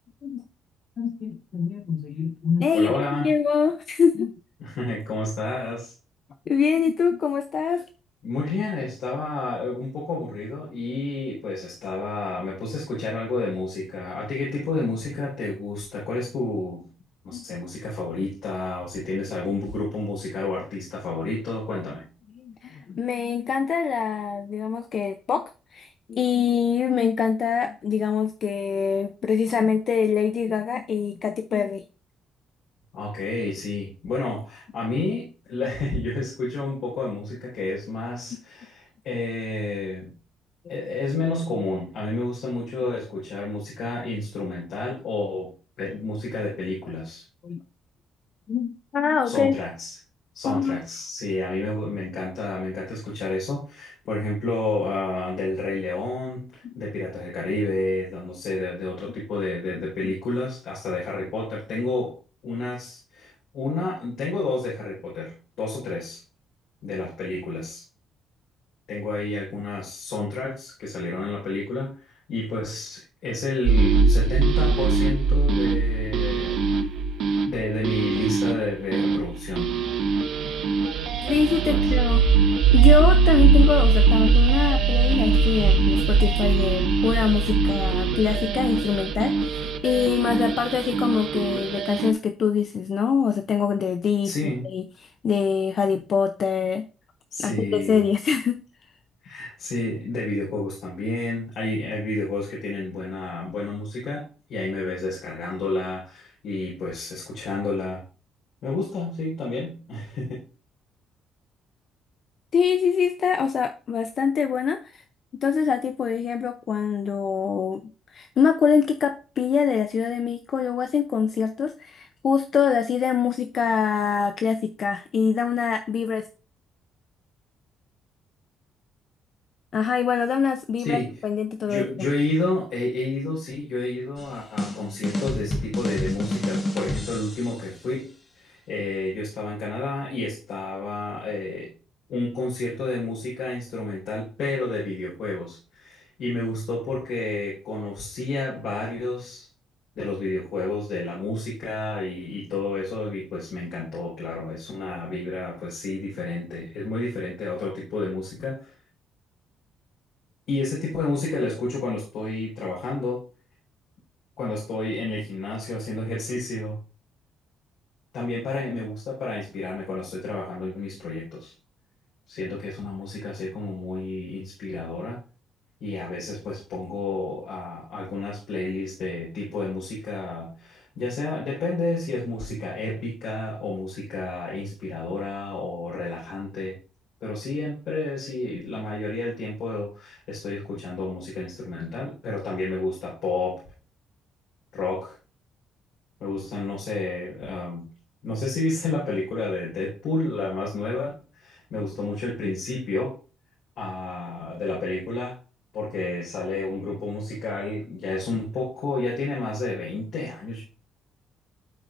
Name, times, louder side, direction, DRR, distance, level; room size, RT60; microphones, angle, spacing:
voice 1, 1.0-2.9 3.2-4.3 6.5-7.8 17.3-17.4 22.4-25.4 25.7-31.8 47.4-47.6 48.5-49.5 50.4-50.8 56.6-56.8 80.8-82.2 82.7-94.3 94.6-96.8 97.4-98.6 112.5-115.0 115.4-117.8 118.1-126.3 129.7-131.8, left 7 dB, 45° left, 8 dB, 0.5 m, -24 dB
voice 2, 2.7-3.3 4.6-5.9 8.2-16.9 17.2-22.0 32.9-40.1 40.7-45.5 45.8-47.2 49.2-50.0 50.3-62.2 62.4-66.2 66.8-67.8 68.9-72.0 72.3-76.9 77.5-79.8 81.7-81.9 94.2-94.6 97.3-98.0 99.2-104.2 104.5-108.0 108.6-110.4 130.8-131.2 131.7-138.1 138.4-141.7 142.1-149.5 150.0-158.7 160.5-163.2 164.4-166.8 168.1-171.5 172.3-175.2 175.8-186.8 187.2-193.6 194.7-195.1 196.2-197.9 198.2-203.1 203.8-205.3 205.7-210.6, left 2 dB, 75° left, -6 dB, 4.3 m, -30 dB
sound 1, 73.7-92.1, right 5 dB, 70° right, 0.9 m, -20 dB
sound 2, 134.2-137.7, left 1 dB, 30° left, 1.4 m, -29 dB
12.0 x 4.8 x 2.6 m, 0.35 s
cardioid pair, 135°, 0 cm